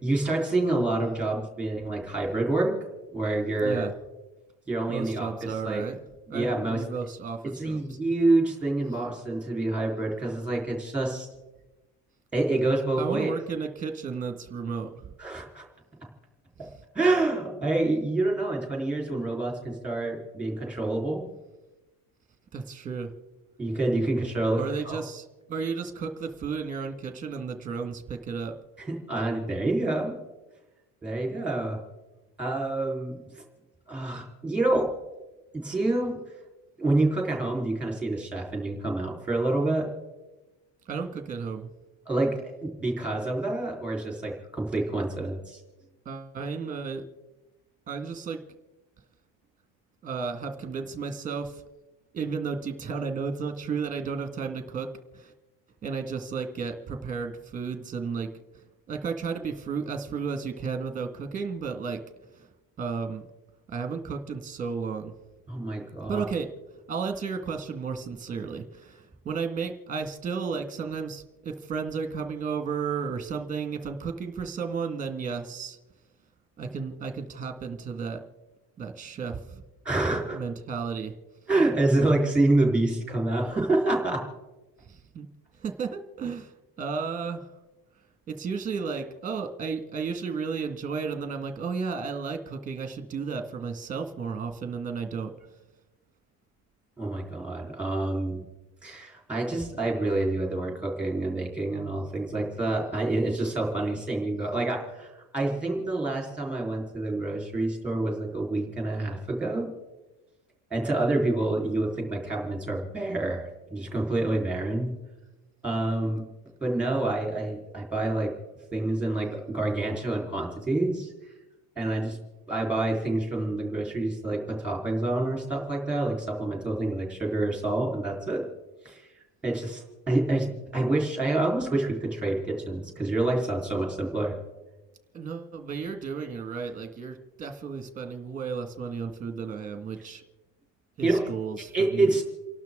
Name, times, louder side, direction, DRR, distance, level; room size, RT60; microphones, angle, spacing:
voice 1, 0.0-2.7 3.1-3.8 4.7-5.9 6.3-6.9 7.4-11.3 12.3-13.3 15.2-15.7 16.9-21.2 23.6-25.0 28.9-30.1 31.0-31.8 32.4-33.2 33.9-34.9 35.5-36.2 36.8-39.9 42.1-45.6 65.5-66.2 79.9-80.4 81.5-84.2 97.0-98.4 98.8-109.7 110.7-114.9 115.6-116.2 116.6-118.3 118.7-121.1 121.8-122.2 122.5-128.4 128.8-129.0 129.4-134.3 141.0-141.2 141.7-142.2, right 2 dB, 5° right, -1 dB, 3.7 m, -27 dB
voice 2, 3.6-3.9 4.9-6.0 6.3-7.8 13.0-15.1 22.5-23.1 24.6-28.5 40.9-41.7 46.0-47.0 47.9-48.4 50.0-51.6 52.1-54.9 55.1-55.3 55.8-58.3 58.9-62.0 62.3-62.5 62.8-63.2 63.7-65.1 66.0-66.5 66.9-75.8 76.6-78.2 78.8-79.6 80.3-81.1 84.9-85.3 85.6-86.5 86.8-87.5 88.3-95.3 135.1-140.2 141.0-142.1, right 5 dB, 20° right, 6 dB, 1.7 m, -33 dB
29.5 x 12.0 x 3.7 m, 1.1 s
cardioid pair, 180°, 43 cm